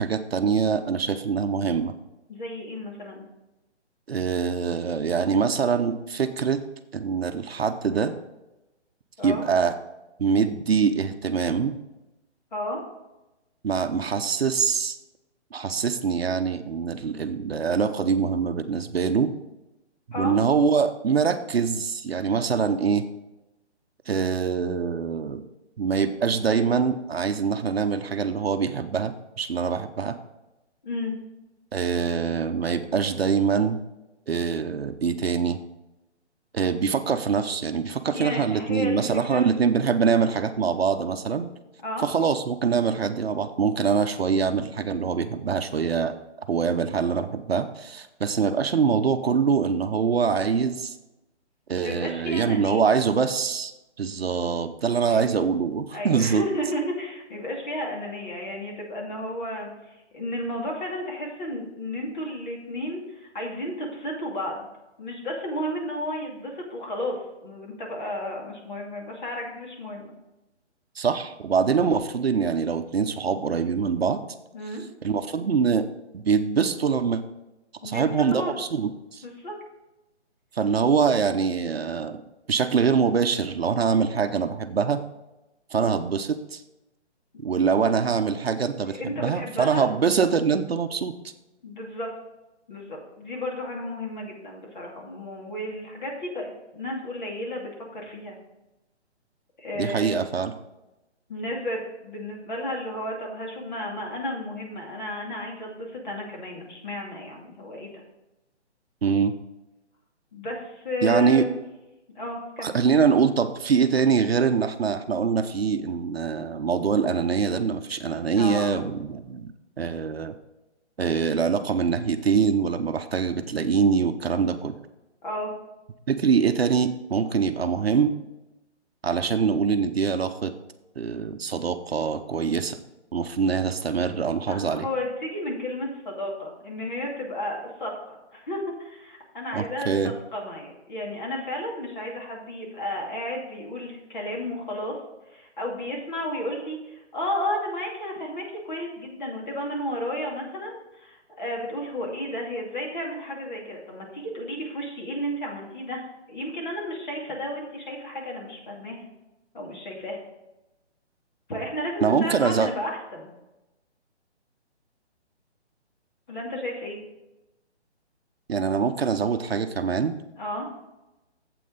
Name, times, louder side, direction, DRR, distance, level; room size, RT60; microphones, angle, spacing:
voice 1, 0.0-1.9 4.1-6.6 6.9-8.1 9.2-9.7 10.2-11.7 13.6-15.0 15.5-19.3 20.2-23.1 24.1-25.4 25.8-30.2 31.7-33.8 34.3-35.6 36.5-41.5 42.0-46.1 46.5-50.9 51.7-53.7 54.0-56.4 71.0-74.2 75.0-75.9 76.1-77.2 77.8-79.2 80.5-82.2 82.5-85.0 85.7-86.6 87.4-91.1 99.8-100.5 109.0-109.3 111.0-111.5 112.6-119.5 119.8-120.3 121.0-124.7 126.1-128.1 129.0-130.5 131.0-132.8 133.1-134.9 139.5-140.1 162.0-162.7 168.5-170.2, right 6 dB, 60° right, 8 dB, 0.7 m, -24 dB
voice 2, 2.3-3.2 9.2-9.5 12.5-12.8 20.1-20.3 30.8-31.1 38.1-39.4 41.8-42.1 51.8-52.8 55.0-55.2 55.9-64.7 65.0-70.1 74.5-74.8 77.8-78.0 78.3-78.6 79.2-79.5 88.9-89.9 91.6-92.1 92.7-98.4 99.6-100.2 101.3-108.0 110.3-111.5 112.1-112.7 118.3-118.7 125.2-125.5 134.5-139.9 140.3-144.9 145.3-159.1 159.5-160.2 161.5-163.3 166.3-167.0 170.4-170.7, left 1 dB, 40° left, -1 dB, 2.5 m, -33 dB
9.0 x 7.7 x 4.0 m, 0.97 s
hypercardioid pair, 170°, 35 cm